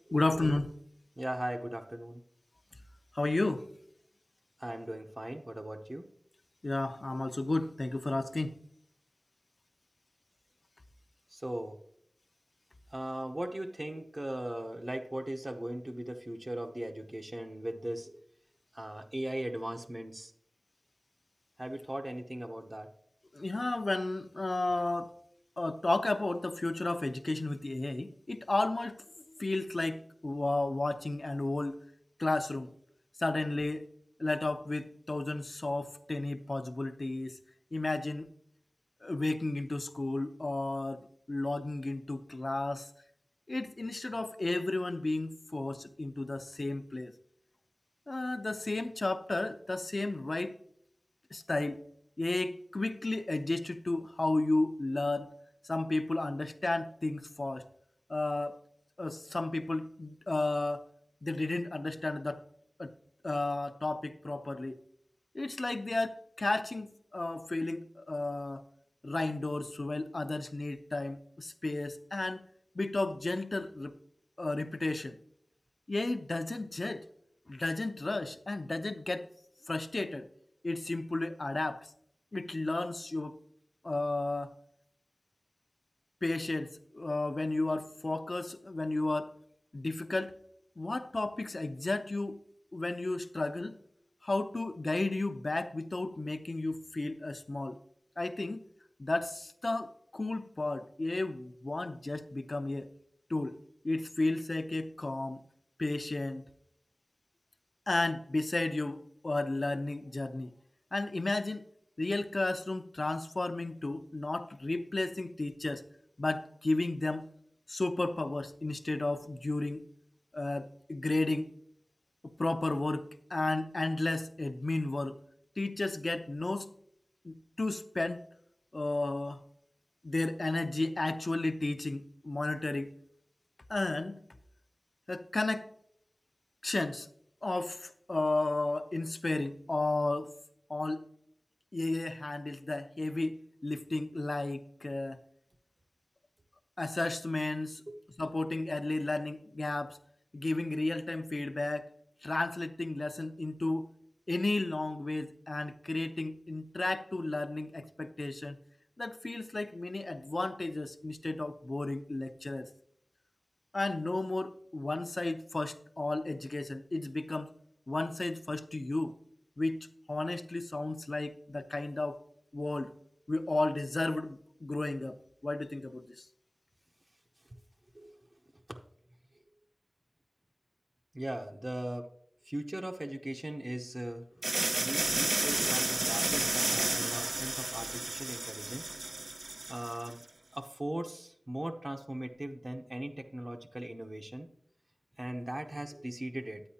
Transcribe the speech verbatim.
Good afternoon. Yeah, hi, good afternoon. How are you? I'm doing fine. What about you? Yeah, I'm also good. Thank you for asking. So, uh, what do you think, uh, like, what is uh, going to be the future of the education with this uh, A I advancements? Have you thought anything about that? Yeah, when uh, uh, talk about the future of education with A I, it almost feels like wa- watching an old classroom suddenly lit up with thousands of tiny possibilities. Imagine waking into school or logging into class. It's instead of everyone being forced into the same place. Uh, the same chapter, the same right style. A quickly adjusted to how you learn. Some people understand things fast. Uh, uh, some people uh, they didn't understand the uh, uh, topic properly. It's like they are catching uh, failing uh, doors while others need time, space, and bit of gentle rep- uh, repetition. A I doesn't judge, doesn't rush, and doesn't get frustrated. It simply adapts. It learns your uh, patience uh, when you are focused, when you are difficult, what topics exact you when you struggle, how to guide you back without making you feel uh, small. I think that's the cool part. A won't just become a tool. It feels like a calm, patient, and beside you are learning journey, and imagine real classroom transforming to not replacing teachers but giving them superpowers instead of during uh, grading proper work and endless admin work. Teachers get no s- to spend uh, their energy actually teaching, monitoring, and uh, connections of uh, inspiring of all. A I handles the heavy lifting like uh, assessments, supporting early learning gaps, giving real-time feedback, translating lesson into any language, and creating interactive learning expectation that feels like many advantages instead of boring lectures. And no more one size first all education. It becomes one size first to you, which honestly sounds like the kind of world we all deserved growing up. What do you think about this? Yeah, the future of education is uh, being reshaped by the rapid uh, advancement of artificial intelligence, uh, a force more transformative than any technological innovation, and that has preceded it.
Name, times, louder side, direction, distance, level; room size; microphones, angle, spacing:
voice 1, 0.1-0.8 3.1-3.7 6.6-8.6 23.3-25.1 25.6-29.0 29.4-31.8 32.2-32.7 33.2-33.9 34.2-37.4 37.7-38.3 39.0-42.9 43.5-47.1 48.1-50.6 51.3-51.8 52.2-55.3 55.7-57.7 58.1-58.6 59.0-60.9 61.2-62.4 62.8-62.9 63.2-64.8 65.3-68.6 69.0-72.5 72.7-73.9 74.4-75.2 75.9-77.1 77.5-79.3 79.7-80.3 80.6-81.9 82.3-83.4 83.8-84.5 86.2-89.4 89.7-90.4 90.8-92.4 92.7-93.7 94.2-97.8 98.2-98.6 99.0-102.9 103.3-103.6 103.8-105.4 105.8-106.4 107.9-110.5 110.9-111.6 112.0-115.8 116.2-117.3 117.7-119.8 120.3-121.5 122.2-125.2 125.6-126.7 127.2-128.2 128.7-129.4 130.0-132.9 133.7-134.2 135.1-135.7 136.6-137.1 137.4-140.3 140.7-141.1 141.7-143.4 143.6-145.2 146.8-147.8 148.2-150.0 150.3-151.9 152.2-153.9 154.3-158.6 159.0-162.7 163.7-167.5 167.9-169.1 169.6-169.8 170.1-172.2 172.5-172.9 173.3-175.2 175.4-176.2, left 2 dB, 65° left, 0.6 m, -33 dB
voice 2, 1.2-2.2 4.6-6.1 11.3-11.8 12.9-18.2 18.7-20.3 21.6-22.9 147.9-148.0 177.9-178.1 178.7-178.8 181.1-182.1 182.5-184.2 184.8-188.9 189.7-190.2 190.5-194.5 195.2-196.6, right 1 dB, 40° right, 0.8 m, -38 dB
sound 1, 184.4-190.1, right 2 dB, 70° right, 0.5 m, -31 dB
9.8 x 9.0 x 2.8 m
wide cardioid pair, 60°, 0 cm